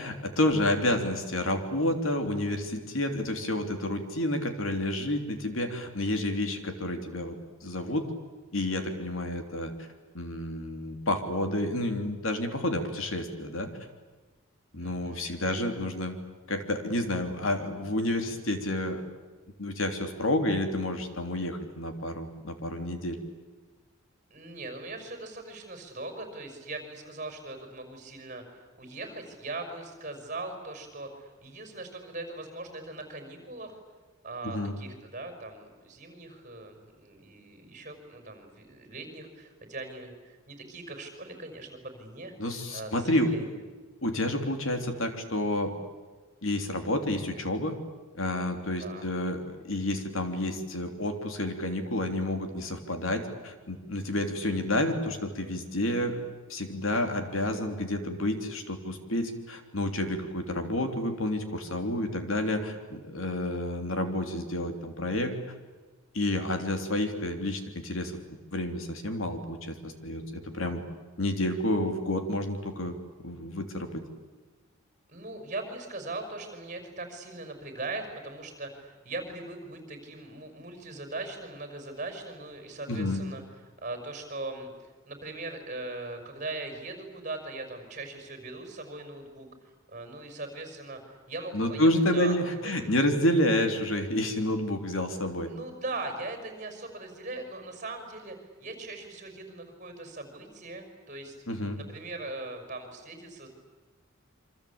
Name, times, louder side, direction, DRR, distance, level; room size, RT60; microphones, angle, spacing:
voice 1, 0.0-8.0 8.5-9.7 10.1-13.7 14.7-16.2 16.5-19.0 19.6-23.2 34.4-34.8 42.4-43.3 44.0-45.7 46.4-47.8 48.1-56.2 56.5-65.3 66.1-68.1 68.5-70.8 71.2-72.9 73.2-74.0 82.9-83.2 91.5-95.5 101.5-101.8, left 1 dB, 65° left, 6 dB, 3.1 m, -29 dB
voice 2, 14.8-15.7 24.3-33.8 34.2-43.6 48.8-49.1 75.1-83.4 83.8-92.4 92.6-92.7 95.5-101.4 101.8-103.5, right 2 dB, 35° right, 6 dB, 5.9 m, -40 dB
27.5 x 25.0 x 8.7 m, 1.3 s
head